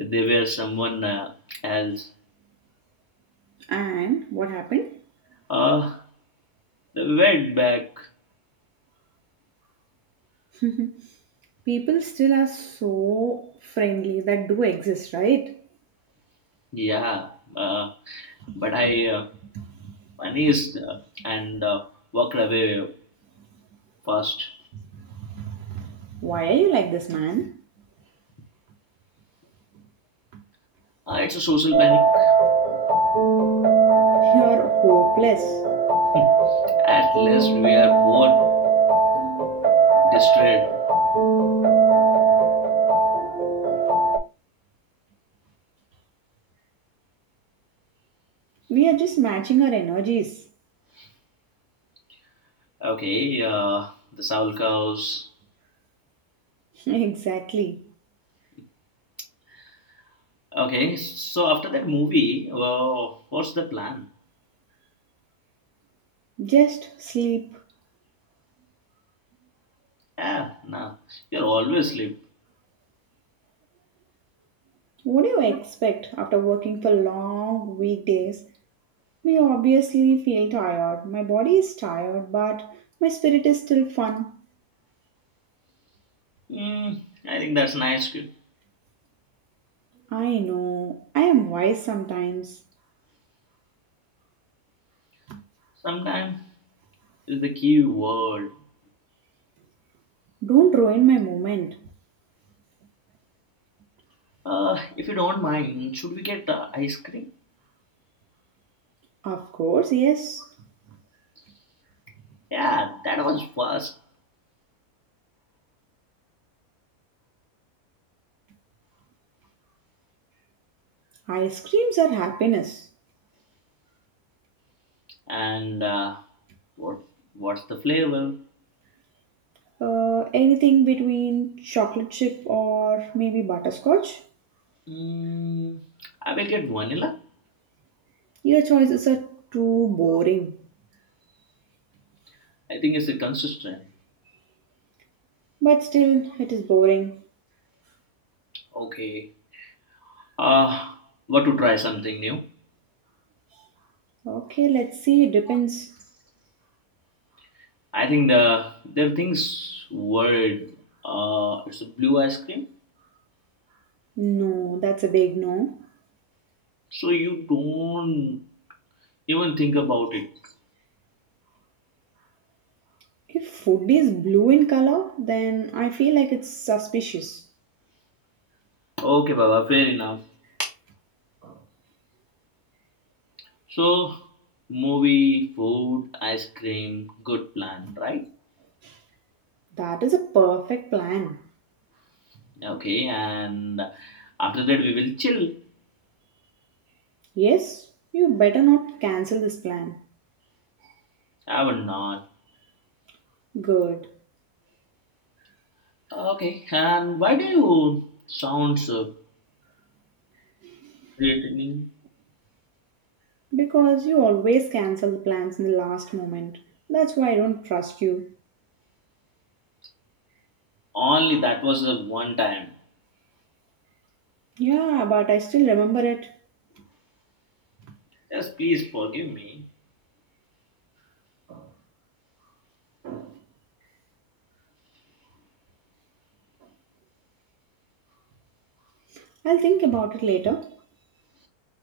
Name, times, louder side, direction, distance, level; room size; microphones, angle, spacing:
voice 1, 0.0-2.1 5.5-6.0 6.9-8.1 16.7-19.3 20.2-21.0 21.2-22.9 24.1-24.6 31.1-32.3 36.1-36.3 36.8-38.5 40.0-40.8 51.0-51.1 52.8-55.3 60.5-64.0 70.2-72.1 86.5-88.3 95.8-96.4 97.3-98.5 104.4-107.3 112.5-113.9 125.3-126.2 126.8-127.0 127.4-128.4 134.9-135.8 136.3-137.2 142.7-143.8 148.7-149.2 149.5-149.7 150.4-151.0 151.3-152.4 157.9-160.7 161.0-162.6 166.9-168.4 169.3-170.3 179.0-180.2 180.6-180.7 183.7-184.2 184.7-188.3 192.6-195.6 201.5-202.2 206.1-209.1 211.2-211.9 220.9-222.7 228.3-229.6 240.3-240.4, left 2 dB, 30° left, 0.4 m, -24 dB
voice 2, 3.7-5.0 10.6-11.0 11.7-15.6 18.5-18.6 19.8-19.9 24.9-27.6 30.3-30.4 34.2-35.6 48.7-50.4 56.9-57.9 66.4-67.6 75.0-78.4 79.2-84.4 90.1-92.6 95.3-95.4 100.4-101.8 109.2-110.5 121.3-122.9 129.8-134.2 138.4-140.6 145.6-147.2 154.2-155.9 164.2-165.8 173.3-177.4 181.4-181.6 187.9-188.0 188.8-189.0 189.8-191.4 197.4-197.9 198.1-200.0 203.5-204.1 213.5-216.6 216.9-218.3 224.6-226.3 231.5-231.7 233.0-233.3 239.1-240.7, right 9 dB, 80° right, 1.0 m, -22 dB
sound 1, 31.7-44.2, right 5 dB, 40° right, 0.7 m, -18 dB
5.0 x 2.1 x 4.6 m
omnidirectional pair, 1.6 m